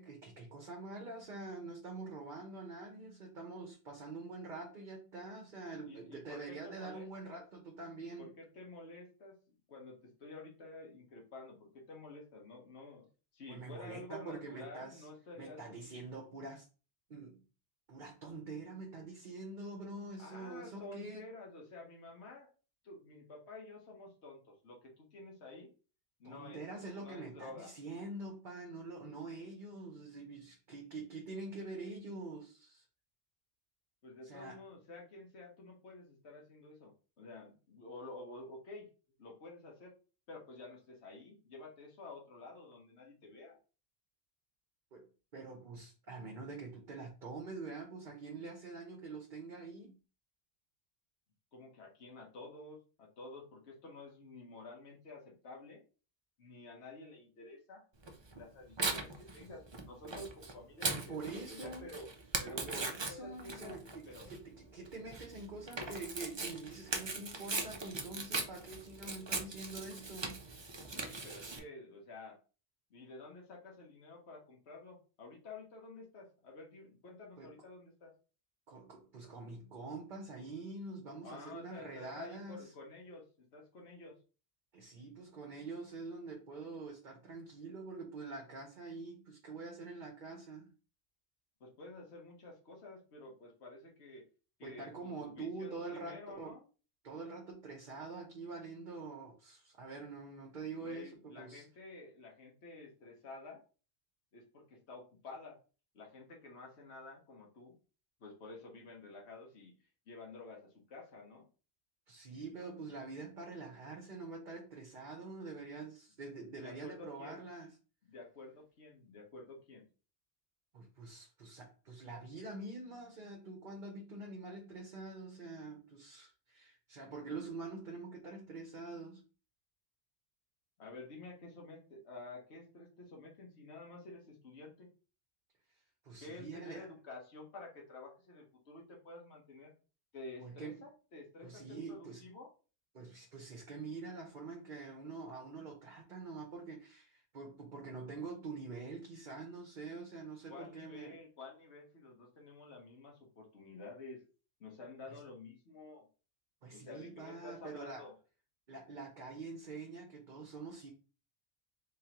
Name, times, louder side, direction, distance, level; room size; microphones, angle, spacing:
voice 1, 0.0-8.3 13.5-15.1 15.4-16.7 17.1-17.4 17.9-21.3 26.2-32.9 34.2-34.6 44.9-50.0 60.9-61.9 62.5-70.4 77.4-77.5 78.7-82.7 84.7-90.7 94.6-96.5 97.0-101.6 112.1-117.7 120.7-129.2 136.0-136.9 140.4-140.9 141.4-142.2 142.9-151.2 155.1-155.2 156.6-158.0 158.7-160.9, right 3 dB, 50° right, 0.9 m, -46 dB
voice 2, 5.9-7.4 8.2-9.4 9.7-13.1 13.3-16.0 20.2-22.5 22.8-25.7 26.2-26.6 27.0-27.7 34.0-36.9 37.2-38.9 39.2-39.9 40.3-43.6 51.5-55.8 56.4-57.8 58.3-61.2 61.5-62.1 62.4-63.8 64.1-64.2 70.9-72.4 72.9-78.1 81.2-84.2 91.6-94.2 94.6-96.7 100.8-103.6 104.3-105.6 105.9-107.7 108.2-109.7 110.1-111.5 116.6-117.4 118.0-119.8 130.8-134.9 136.2-139.7 140.1-142.5 150.5-154.2 154.6-156.1 156.7-158.1, left 2 dB, 75° left, 1.4 m, -51 dB
Tearing, 58.0-71.6, right 3 dB, 30° right, 0.6 m, -40 dB
3.7 x 3.6 x 2.9 m
omnidirectional pair, 1.1 m